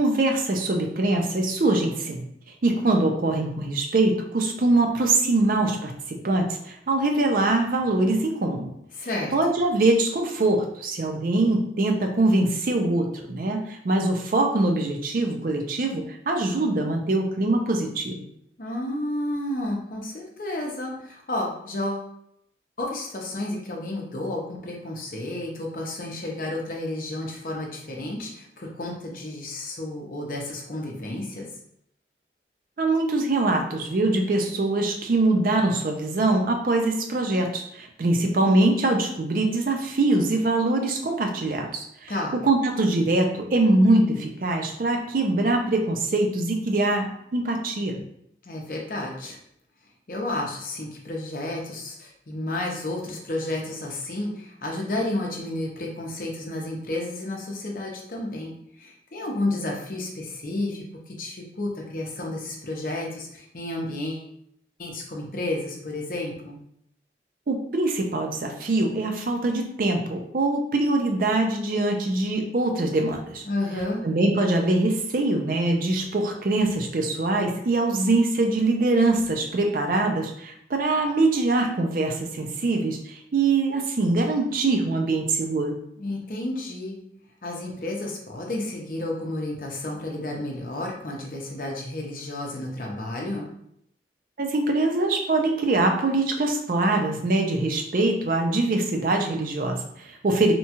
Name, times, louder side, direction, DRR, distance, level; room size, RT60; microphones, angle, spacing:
voice 1, 0.0-2.2 2.6-8.7 9.3-18.2 32.8-42.1 42.4-48.0 67.5-73.4 74.0-85.8 94.4-100.5, right 2 dB, 50° right, 3 dB, 0.4 m, -23 dB
voice 2, 8.9-9.3 18.6-22.1 22.8-31.5 42.1-42.4 48.4-49.4 50.1-64.3 64.8-66.6 73.4-74.0 86.0-87.0 87.4-93.5, left 1 dB, 50° left, -1 dB, 0.6 m, -31 dB
2.8 x 2.3 x 2.8 m, 0.72 s
head